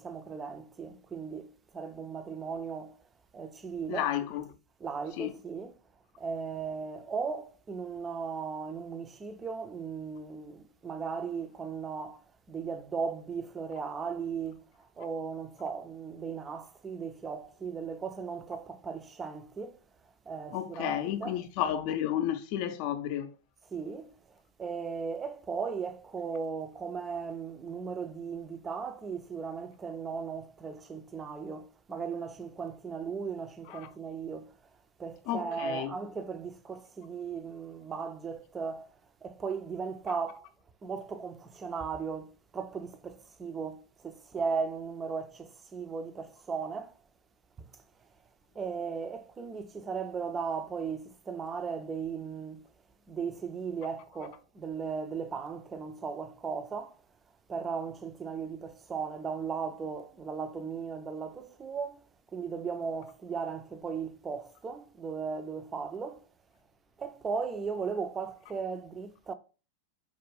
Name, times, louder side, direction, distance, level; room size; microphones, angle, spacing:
voice 1, 0.0-3.0 3.3-4.1 4.8-5.7 6.2-19.8 20.3-21.4 23.7-34.5 35.0-38.9 39.2-40.4 40.8-46.9 48.6-52.6 53.1-57.0 57.5-62.0 62.3-66.2 67.0-69.3, right 5 dB, 20° right, 0.4 m, -37 dB
voice 2, 3.9-4.4 5.2-5.3 20.5-23.3 33.7-33.8 35.3-35.9, left 10 dB, 45° left, 0.4 m, -32 dB
4.2 x 2.4 x 3.1 m
figure-of-eight pair, 90°, 0 cm